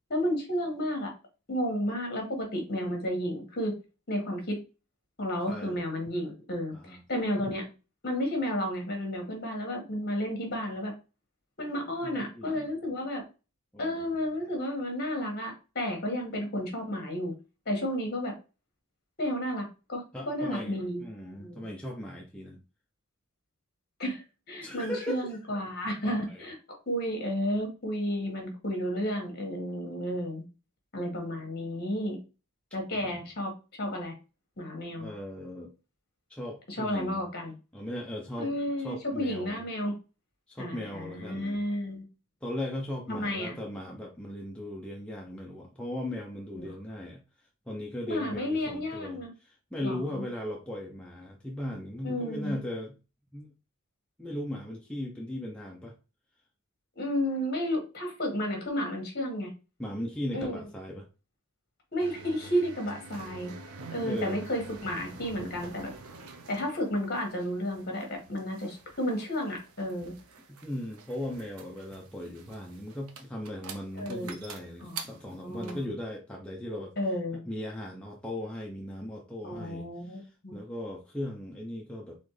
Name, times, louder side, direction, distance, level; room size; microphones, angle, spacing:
voice 1, 0.1-1.1 1.5-3.7 4.1-4.6 5.2-7.7 8.0-10.9 11.6-13.2 13.8-17.3 17.6-18.3 19.2-21.0 21.3-21.6 24.0-30.4 30.9-32.2 32.7-33.5 33.8-34.1 34.6-35.1 36.7-37.5 38.4-39.9 40.6-42.0 43.1-43.6 46.5-46.6 48.1-49.3 49.8-50.2 52.0-52.6 56.9-59.5 60.3-60.6 61.9-63.5 63.9-65.9 66.5-70.1 73.9-74.3 74.8-75.0 75.4-75.9 77.0-77.4 79.4-80.6, equal, 45° left, 1.7 m, -32 dB
voice 2, 5.5-5.8 6.7-7.0 12.0-12.7 13.7-14.1 20.1-22.6 24.6-25.3 26.0-26.5 32.9-33.2 35.0-35.7 36.3-37.2 37.7-39.6 40.5-41.6 42.4-47.2 47.7-53.0 53.3-53.5 54.2-56.0 59.8-61.1 64.0-64.4 70.5-76.9 77.4-80.3 80.5-82.2, left 1 dB, 5° left, 0.6 m, -38 dB
sound 1, 62.0-75.9, right 4 dB, 80° right, 0.8 m, -47 dB
4.3 x 3.8 x 3.2 m
head